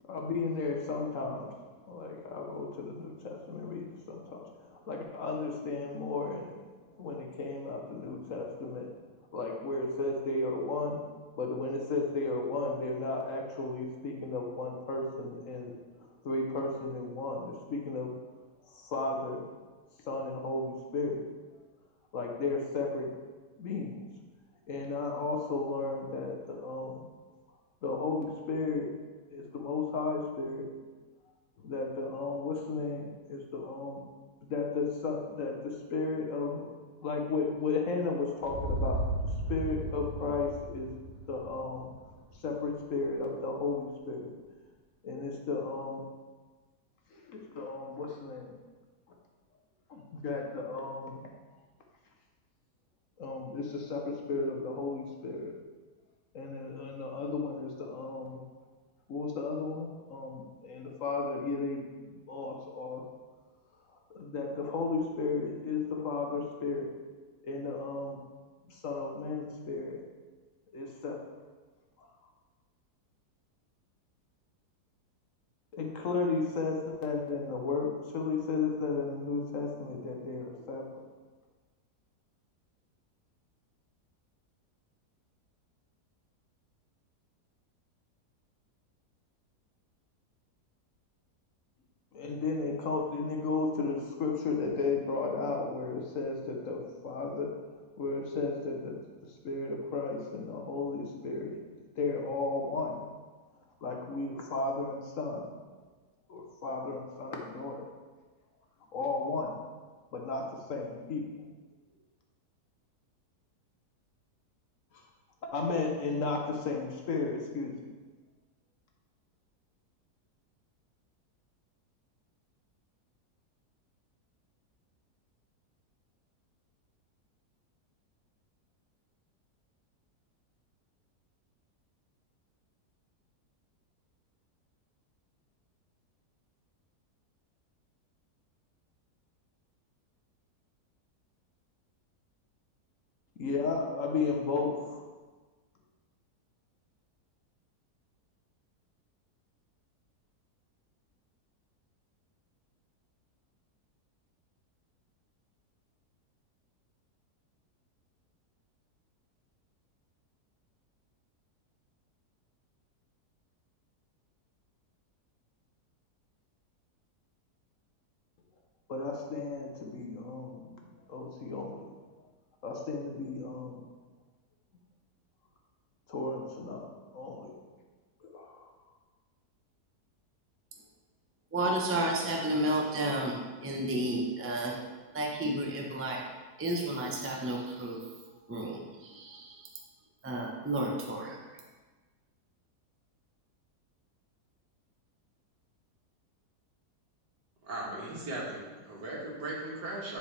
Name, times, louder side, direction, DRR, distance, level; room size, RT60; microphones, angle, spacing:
voice 1, 0.0-6.5 7.0-8.9 9.3-11.1 11.4-18.1 18.7-19.5 20.0-21.3 22.1-23.2 23.6-24.0 24.7-27.0 27.8-29.0 29.3-30.7 31.6-34.0 34.4-36.7 37.0-39.1 39.5-40.9 41.3-41.9 42.3-44.3 45.0-46.0 47.1-48.5 49.9-51.2 53.2-55.5 56.3-58.4 59.1-63.0 64.1-66.9 67.4-68.2 68.7-70.0 70.7-71.2 72.0-72.1 75.7-80.9 92.1-97.5 98.0-99.0 99.4-101.7 101.9-103.1 103.8-105.5 106.3-107.9 108.9-109.6 110.1-111.5 114.9-115.0 115.5-117.8 143.4-145.1 168.9-170.8 171.1-171.9 172.6-173.8 176.1-177.6 178.2-178.7, left 3 dB, 60° left, 1 dB, 1.1 m, -34 dB
sound 1, 38.4-42.5, right 1 dB, 40° right, 2.4 m, -35 dB
voice 2, 181.5-184.8 185.1-186.2 186.6-188.0 188.5-189.7 190.2-191.6, right 1 dB, 15° right, -1 dB, 0.6 m, -32 dB
voice 3, 197.6-200.2, right 1 dB, 85° right, -4 dB, 2.2 m, -38 dB
10.0 x 4.8 x 3.3 m, 1.3 s
omnidirectional pair, 1.8 m